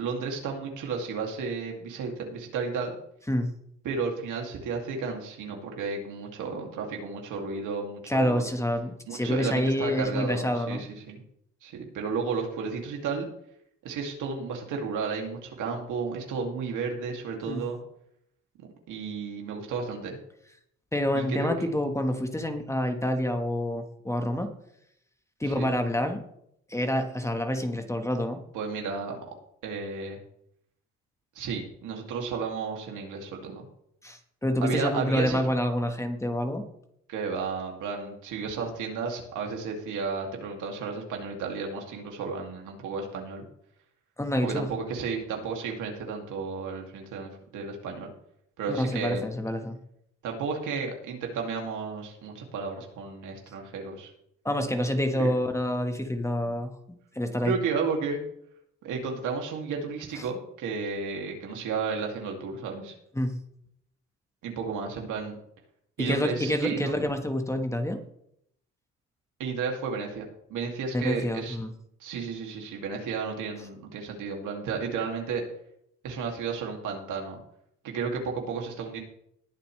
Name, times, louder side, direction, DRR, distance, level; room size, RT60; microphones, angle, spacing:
voice 1, 0.0-3.0 3.8-8.5 9.1-11.2 11.6-13.3 13.8-17.8 18.6-20.2 21.1-21.5 25.5-25.7 28.5-29.2 29.6-30.2 31.3-33.7 34.6-35.4 37.1-43.5 44.4-48.1 48.6-49.2 50.2-54.1 55.2-55.3 56.5-56.6 57.4-58.2 58.8-62.9 64.4-65.4 66.0-67.0 69.4-70.2 70.5-71.6 72.0-75.4 76.0-77.4 77.8-79.0, right 5 dB, 85° right, 1 dB, 2.5 m, -33 dB
voice 2, 8.1-10.8 17.5-17.6 20.9-24.5 25.4-26.2 26.7-28.4 34.0-36.7 44.2-44.7 48.7-49.8 54.4-56.7 57.1-57.5 60.2-60.3 63.1-63.4 66.0-68.0 70.9-71.7, left 1 dB, 10° left, 5 dB, 1.4 m, -27 dB
20.0 x 7.1 x 3.3 m, 0.73 s
cardioid pair, 90°, 30 cm